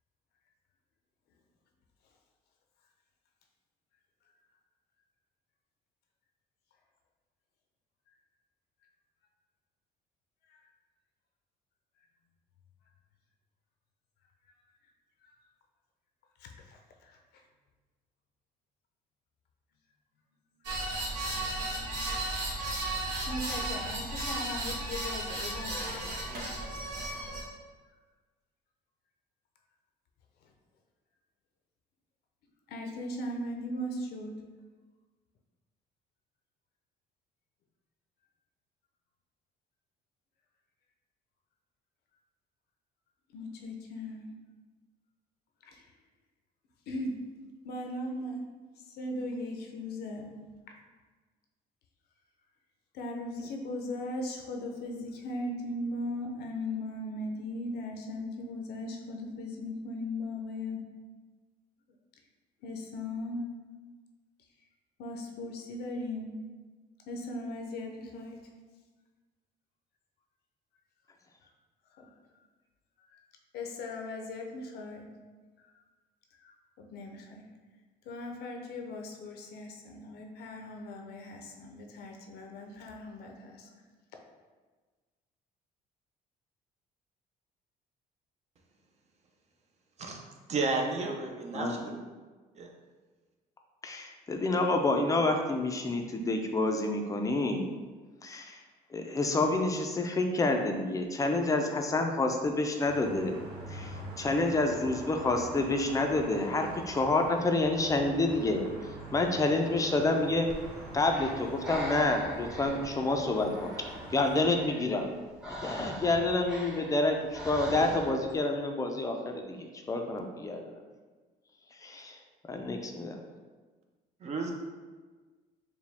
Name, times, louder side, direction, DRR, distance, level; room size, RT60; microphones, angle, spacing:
voice 1, 16.4-17.2 22.9-23.0 23.3-26.6 32.7-34.4 43.3-44.3 45.6-45.8 46.9-47.2 47.6-48.4 48.9-50.3 52.9-60.8 62.6-63.5 65.0-66.3 67.1-68.4 72.0-72.1 73.5-75.1 75.6-75.7 76.4-77.5 78.0-83.7, left 1 dB, 70° left, 2 dB, 0.6 m, -38 dB
sound 1, 20.6-27.4, right 2 dB, 80° right, 1.2 m, -34 dB
voice 2, 90.5-92.0 92.6-92.7 124.2-124.5, right 3 dB, 40° right, 2 dB, 0.6 m, -32 dB
voice 3, 91.5-91.8 93.8-97.7 98.2-98.6 98.9-103.3 103.7-108.6 109.1-110.5 110.9-113.7 114.1-115.1 115.6-120.7 121.8-122.2 122.5-123.2, left 2 dB, 20° left, 4 dB, 0.4 m, -28 dB
sound 2, 102.8-114.4, right 1 dB, 65° right, 1.5 m, -45 dB
Breathing, 110.5-118.4, equal, 5° right, 0.8 m, -42 dB
4.7 x 2.2 x 3.4 m, 1.4 s
cardioid pair, 110°, 17 cm